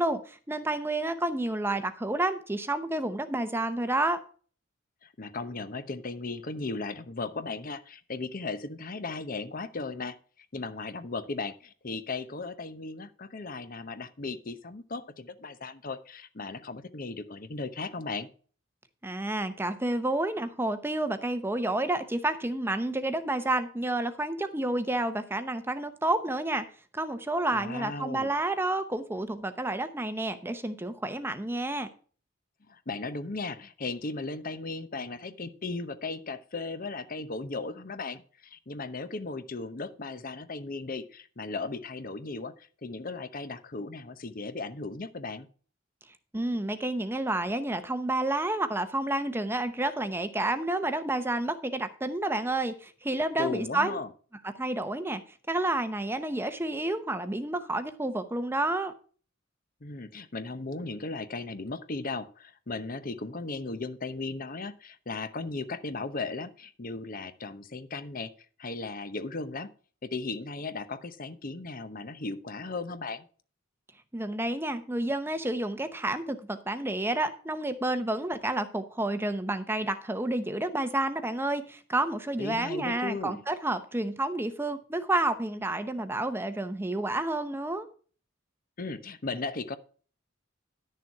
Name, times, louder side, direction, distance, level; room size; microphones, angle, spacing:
voice 1, 0.0-4.2 19.0-26.7 26.9-31.9 46.3-54.0 54.6-55.2 55.5-58.9 74.1-87.9, right 2 dB, 10° right, 0.7 m, -30 dB
voice 2, 5.0-18.3 27.5-28.3 32.7-45.5 53.4-54.1 59.8-68.3 68.6-69.7 70.0-73.3 82.4-83.4 88.8-89.8, left 3 dB, 45° left, 0.9 m, -36 dB
11.0 x 6.8 x 4.6 m
head